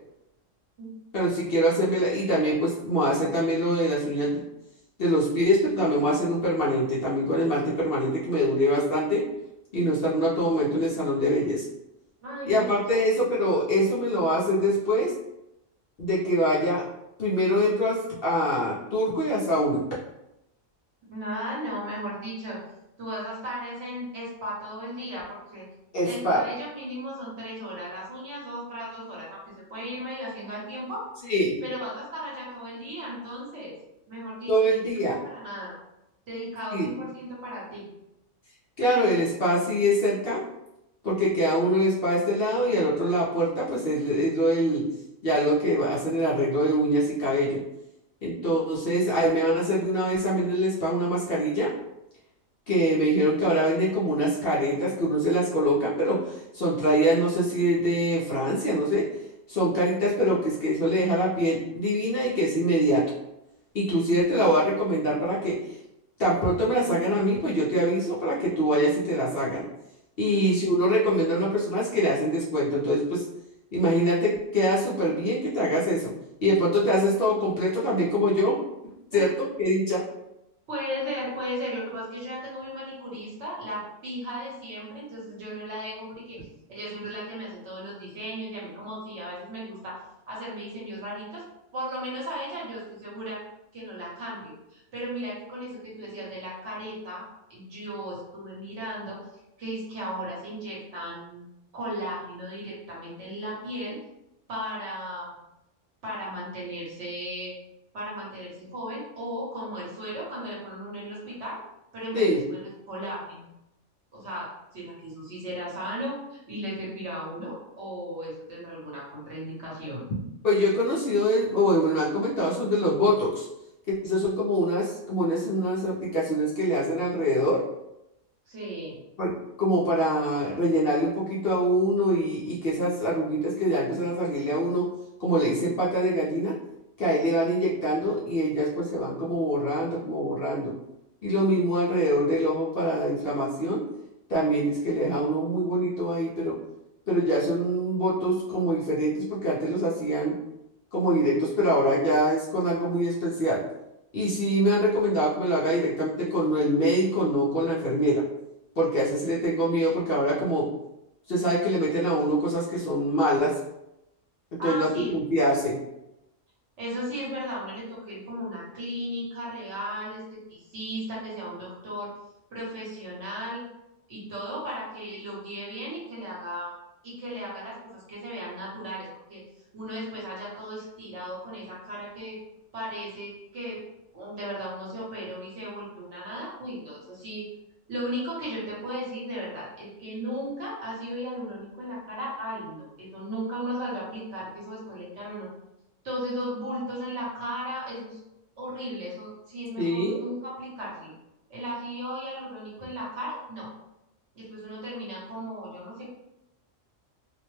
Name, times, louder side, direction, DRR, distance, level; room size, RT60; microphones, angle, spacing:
voice 1, 1.1-4.4 5.0-9.2 9.7-11.6 12.5-15.1 16.0-16.8 17.2-19.8 25.9-26.4 31.3-31.5 34.5-35.1 36.7-36.9 38.8-40.4 41.0-44.8 45.2-47.6 48.2-51.7 52.7-59.1 59.5-63.0 63.7-65.6 66.2-69.6 70.2-73.2 73.7-76.1 76.4-78.6 79.1-80.0 112.1-112.4 120.4-123.5 123.9-127.6 129.2-129.3 129.6-134.9 135.2-136.5 137.0-140.7 141.2-143.8 144.3-146.6 147.1-150.4 150.9-153.6 154.1-158.2 158.8-160.7 161.3-163.6 164.6-165.8 199.8-200.2, equal, 55° left, -7 dB, 0.8 m, -24 dB
voice 2, 12.2-13.0 21.1-22.6 23.0-25.6 26.0-31.0 31.6-33.8 34.1-34.8 35.1-35.7 36.3-37.9 70.2-70.6 79.1-79.3 80.7-86.4 86.7-90.0 90.3-91.4 91.7-93.4 93.7-99.2 99.6-101.4 101.7-104.0 104.5-105.4 106.0-107.5 107.9-111.6 111.9-112.6 112.9-113.4 114.1-120.0 128.5-129.0 164.6-165.1 166.8-172.1 172.5-173.6 174.1-176.7 177.0-179.4 179.7-182.4 182.7-183.8 184.1-187.5 187.9-195.5 196.0-198.2 198.6-201.1 201.5-203.7 204.3-206.1, equal, 60° right, -5 dB, 1.2 m, -36 dB
2.8 x 2.1 x 3.1 m, 0.88 s
omnidirectional pair, 1.4 m